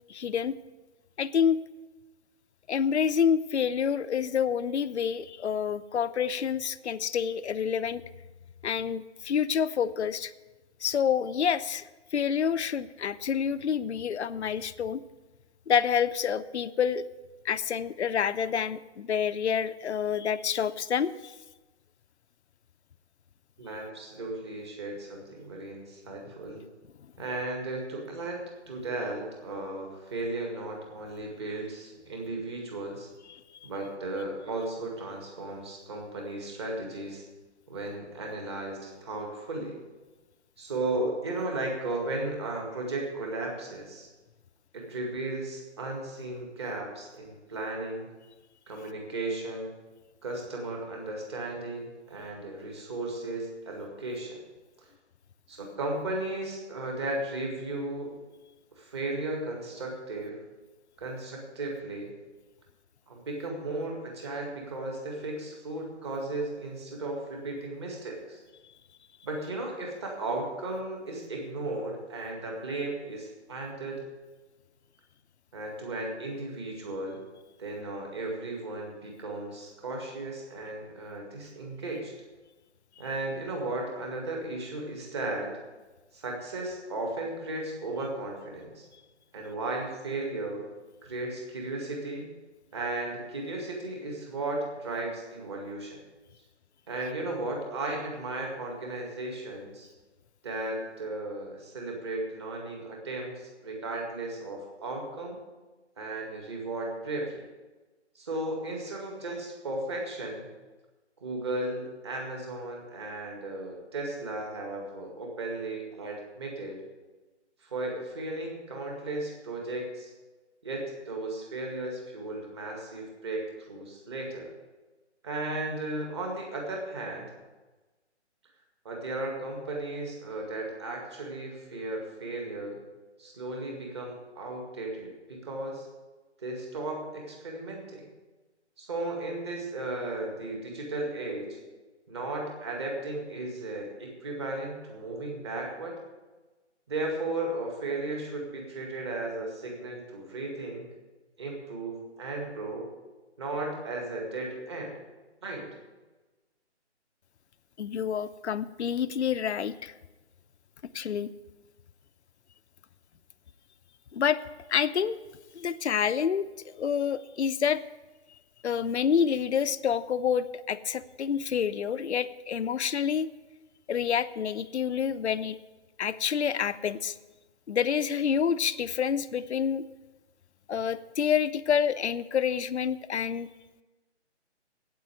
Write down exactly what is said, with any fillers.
hidden. I think embracing failure is the only way uh, corporations can stay relevant and future focused. So, yes, failure should absolutely be a milestone that helps uh, people ascend rather than barrier uh, that stops them. I absolutely shared something very insightful. And uh, to add to that, uh, failure not only builds individuals, but uh, also transforms company strategies when analyzed thoughtfully. So, you know, like uh, when a project collapses, it reveals unseen gaps in planning, communication, customer understanding, and uh, resources allocation. So, companies uh, that review failure constructive constructively uh, become more agile because they fix root causes instead of repeating mistakes. But you know, if the outcome is ignored and the blame is handed uh, to an individual, then uh, everyone becomes cautious and uh, disengaged. And you know what? Another issue is that success often creates overconfidence, and while failure creates curiosity, and curiosity is what drives evolution. And you know what? I admire organizations that uh, celebrate learning attempts regardless of outcome and reward bravery. So instead of just perfection, Google, Amazon, and uh, Tesla have uh, openly admitted for failing countless projects, yet those failures fueled massive breakthroughs later. And uh, on the other hand, uh, there are companies uh, that actually fear failure slowly become outdated because they stop experimenting. So, in this uh, the digital age, not adapting is uh, equivalent to moving backward. Therefore, a failure should be treated as a signal to rethink, improve, and grow, not as a dead end. Right. You are completely right, actually. But I think the challenge uh, is that uh, many leaders talk about accepting failure, yet emotionally react negatively when it actually happens. There is a huge difference between uh, theoretical encouragement and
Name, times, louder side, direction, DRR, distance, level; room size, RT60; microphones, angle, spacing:
voice 1, 0.1-0.5 1.2-1.6 2.7-8.0 8.6-10.3 10.8-15.0 15.7-17.0 17.4-21.3 33.6-33.7 157.8-159.9 160.9-161.3 164.1-164.4 164.7-165.2 165.5-167.8 168.6-173.3 173.9-175.6 176.0-177.1 177.7-179.8 180.7-183.5, left 7 dB, 70° left, 13 dB, 0.6 m, -28 dB
voice 2, 23.6-26.7 27.2-28.4 28.7-33.1 33.6-37.3 37.7-39.8 40.6-44.1 44.7-48.1 48.7-49.7 50.2-54.4 55.5-58.1 58.8-60.4 61.0-62.1 63.1-68.4 69.2-74.1 75.5-77.2 77.6-82.1 83.0-85.5 86.1-88.9 89.3-90.6 91.0-92.3 92.7-96.0 96.9-99.9 100.4-105.4 106.0-107.4 108.2-110.5 111.2-116.8 117.6-120.1 120.6-124.5 125.2-127.3 128.8-132.8 133.2-135.9 136.4-138.1 138.8-141.6 142.1-146.0 146.9-150.9 151.4-152.9 153.4-154.9 155.4-155.7, right 2 dB, 25° right, 0 dB, 2.0 m, -35 dB
8.6 x 8.2 x 9.1 m, 1.2 s
figure-of-eight pair, 165°, 36 cm